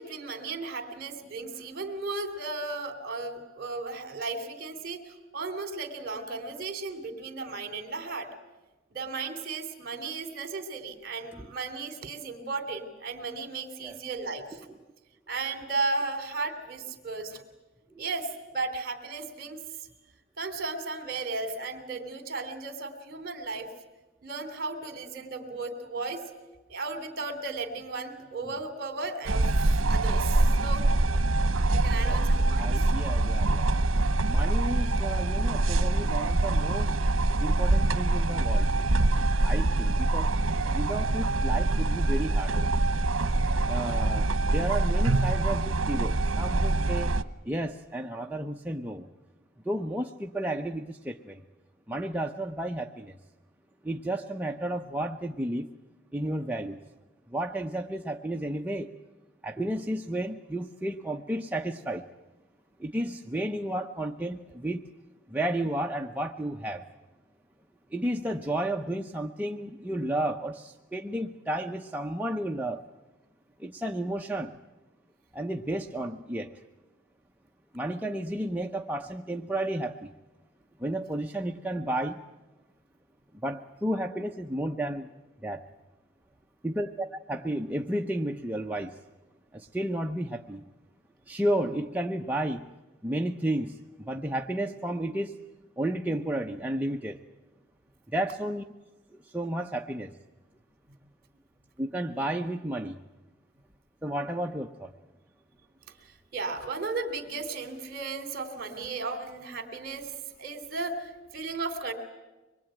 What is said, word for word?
between money and happiness brings even more uh, uh, uh, life, we can say, almost like a long conversation between the mind and the heart. The mind says money is necessary and money is, is important and money makes easier life, and the heart whispers yes, but happiness brings comes from somewhere else, and the new challenges of human life learn how to listen the both voice out without the letting one overpower and others. So you can add on some Right? points. Yeah, yeah, yeah. Money is, uh, you know, probably one of the most important things in the world. I think because without it, life would be very hard. Uh, there are many sides of this debate. Some who say yes and another who say no. Though most people agree with the statement, money does not buy happiness. It's just a matter of what they believe in your values. What exactly is happiness anyway? Happiness is when you feel complete satisfied. It is when you are content with where you are and what you have. It is the joy of doing something you love or spending time with someone you love. It's an emotion and the best on yet. Money can easily make a person temporarily happy. When a position it can buy, but true happiness is more than that. People can have happy in everything material wise and still not be happy. Sure, it can be buy many things, but the happiness from it is only temporary and limited. That's only so much happiness. You can buy with money. So what about your thought? Yeah, one of the biggest influence of money on happiness is the feeling of control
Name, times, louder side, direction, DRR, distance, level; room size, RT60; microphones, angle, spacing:
voice 1, 0.0-8.3 8.9-14.6 15.3-17.4 18.0-19.6 20.4-23.7 24.2-26.2 26.7-30.9 31.7-32.9 106.0-111.9, right 3 dB, 50° right, 9 dB, 3.2 m, -35 dB
sound 1, 29.3-47.2, right 2 dB, 75° right, 1.0 m, -25 dB
voice 2, 32.5-33.7 34.3-36.9 37.4-38.7 39.4-40.3 40.7-42.6 43.7-47.2 47.5-49.1 49.6-51.4 51.9-53.2 53.8-55.7 56.1-56.8 57.3-58.9 59.4-62.0 62.8-64.9 65.3-66.9 67.9-72.8 73.6-74.5 75.3-76.6 77.7-80.1 80.8-82.2 83.4-85.1 85.4-85.6 86.6-89.0 89.5-90.6 91.3-92.6 93.0-95.4 95.8-97.2 98.1-98.6 99.3-100.1 101.8-103.0 104.0-104.9, right 1 dB, 10° right, 1 dB, 0.8 m, -32 dB
24.5 x 21.5 x 9.1 m, 1.1 s
head